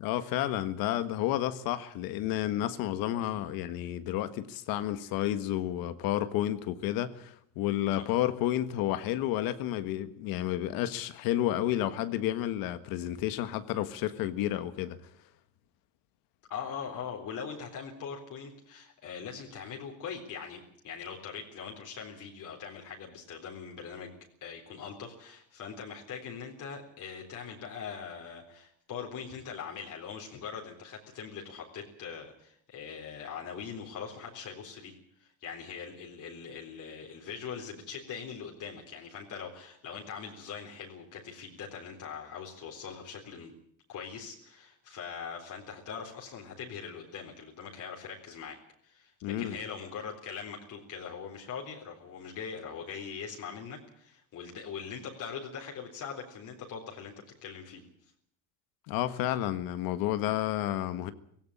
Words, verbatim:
اه فعلا، ده, ده هو ده الصح، لان الناس معظمها يعني دلوقتي بتستعمل سلايدز وباوربوينت وكده. والباوربوينت هو حلو، ولكن ما بي يعني ما بيبقاش حلو قوي لو حد بيعمل برزنتيشن، حتى لو في شركة كبيرة او كده. اه اه اه ولو انت هتعمل باوربوينت، آه لازم تعمله كويس. يعني يعني لو اضطريت، لو انت مش تعمل فيديو او تعمل حاجه باستخدام برنامج آه يكون الطف، فانت محتاج ان انت آه تعمل بقى باوربوينت انت اللي عاملها، اللي هو مش مجرد انت خدت تمبلت وحطيت آه آه عناوين وخلاص محدش هيبص ليه. يعني هي الفيجوالز بتشد عين اللي قدامك. يعني فانت لو لو انت عامل ديزاين حلو وكاتب فيه الداتا اللي انت عاوز توصلها بشكل كويس، ف... فانت هتعرف اصلا، هتبهر اللي قدامك، اللي قدامك هيعرف يركز معاك. لكن هي امم. لو مجرد كلام مكتوب كده، هو مش هيقعد يقرا، هو مش جاي يقرا، هو جاي يسمع منك. والد... واللي انت بتعرضه ده حاجة بتساعدك في ان انت توضح اللي انت بتتكلم فيه. اه فعلا الموضوع ده مهم.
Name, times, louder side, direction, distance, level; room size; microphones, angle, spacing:
voice 1, 0.0-15.0 49.2-49.6 58.9-61.1, left 13 dB, 85° left, 1.6 m, -31 dB
voice 2, 16.5-43.5 43.9-48.6 48.8-57.1 57.4-57.8 60.2-60.3, left 6 dB, 60° left, 3.9 m, -42 dB
17.0 x 16.5 x 10.0 m
cardioid pair, 105°, 34 cm